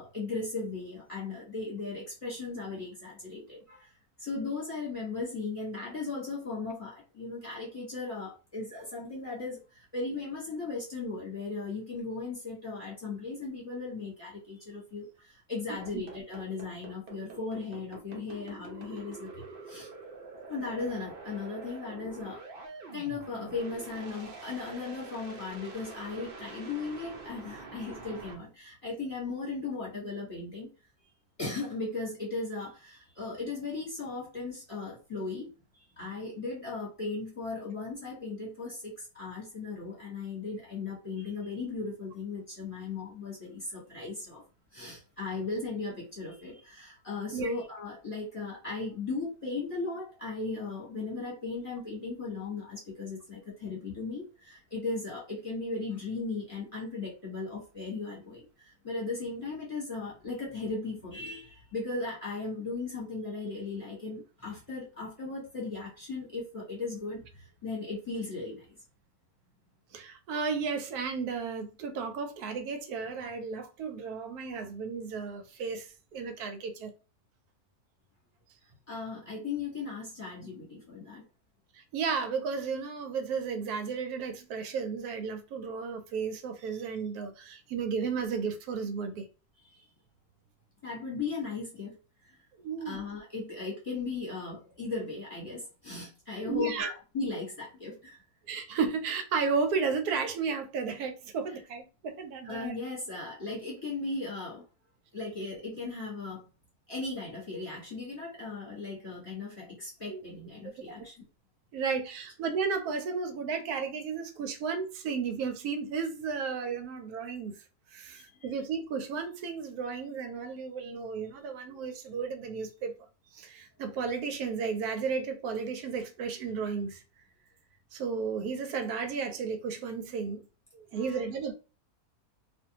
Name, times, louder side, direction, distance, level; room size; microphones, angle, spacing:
voice 1, 0.0-3.9 4.2-19.9 20.5-22.4 22.9-30.7 31.4-35.5 36.0-44.4 44.7-68.7 78.9-81.2 89.6-89.8 90.8-92.4 92.8-98.2 102.4-104.6 105.1-106.4 106.9-111.2 118.1-118.5 130.9-131.2, left 3 dB, 25° left, 1.1 m, -37 dB
sound 1, 15.8-28.3, right 3 dB, 60° right, 0.5 m, -46 dB
voice 2, 69.9-76.9 81.7-89.3 92.6-93.0 96.4-96.9 98.5-102.7 110.1-110.2 111.0-111.1 111.7-117.6 117.9-122.9 123.3-127.0 127.9-130.4 130.7-131.5, right 5 dB, 80° right, 1.1 m, -33 dB
2.6 x 2.4 x 2.8 m
omnidirectional pair, 1.6 m